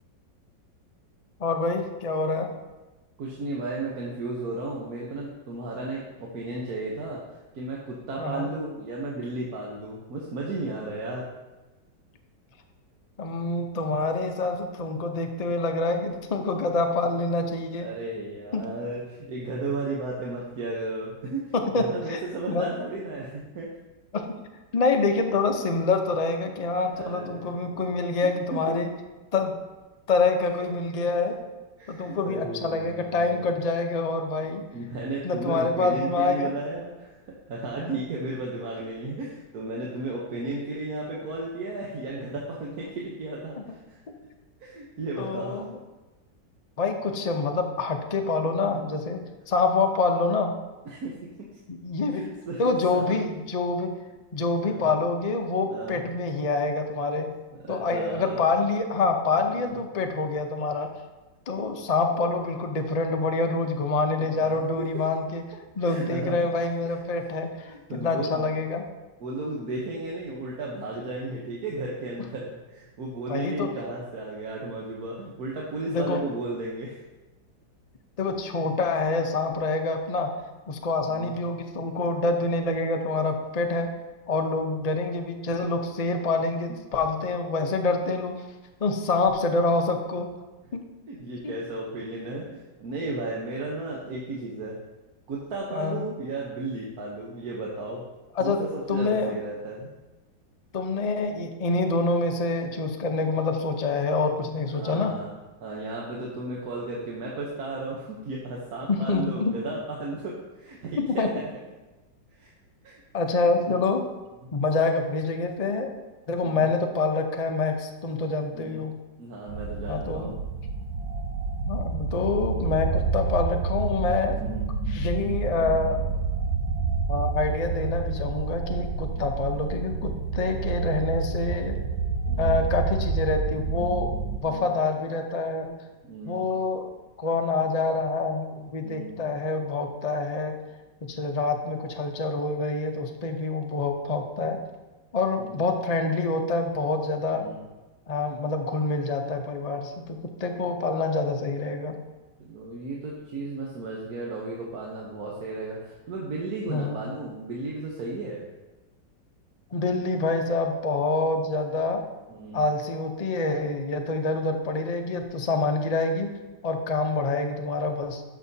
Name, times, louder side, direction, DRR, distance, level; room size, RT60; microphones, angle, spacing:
voice 1, 1.4-2.5 8.2-8.5 13.2-17.9 18.5-18.6 21.5-21.8 22.1-22.2 22.5-22.9 24.1-24.2 24.7-28.9 29.3-29.5 30.1-31.4 31.9-34.6 35.2-36.5 37.8-38.0 45.2-45.8 46.8-49.2 49.5-50.5 51.7-52.2 52.6-53.9 54.3-57.3 57.7-60.9 61.5-65.4 65.8-68.8 73.3-73.7 75.9-76.2 78.2-80.3 80.7-83.9 84.3-88.4 88.8-90.3 90.7-90.8 91.4-91.5 95.7-96.0 98.4-98.6 98.9-99.4 100.7-105.1 108.9-109.6 111.0-111.3 113.1-114.0 114.5-115.9 116.3-118.9 119.9-120.3 121.7-124.4 124.9-126.0 127.1-131.8 132.4-134.1 134.4-135.7 136.3-136.9 137.2-140.5 141.1-144.6 145.1-147.4 148.1-152.0 156.7-157.0 159.7-162.0 162.5-166.3 166.6-168.2, left 3 dB, 85° left, 4 dB, 0.3 m, -26 dB
voice 2, 3.2-7.2 7.5-11.3 17.8-23.7 27.0-27.7 28.2-28.8 31.8-33.5 34.7-44.0 44.6-45.7 50.8-51.5 52.1-53.0 54.6-54.9 55.7-56.0 57.6-58.4 59.5-59.8 64.2-64.9 65.8-66.5 66.9-67.0 67.7-68.5 69.2-77.0 81.1-81.3 91.1-94.7 95.3-98.0 98.4-99.9 104.7-105.3 105.6-111.3 112.4-112.5 112.8-113.0 114.4-114.5 116.4-116.7 118.5-118.8 119.2-120.4 124.4-124.7 132.2-132.6 134.4-134.7 136.0-136.5 138.8-139.2 145.4-145.6 147.3-147.6 152.4-158.4 162.3-162.6, right 2 dB, 60° right, -3 dB, 1.4 m, -34 dB
sound 1, 119.5-134.4, right 4 dB, 85° right, 1.4 m, -28 dB
12.0 x 6.1 x 2.8 m, 1.1 s
omnidirectional pair, 2.0 m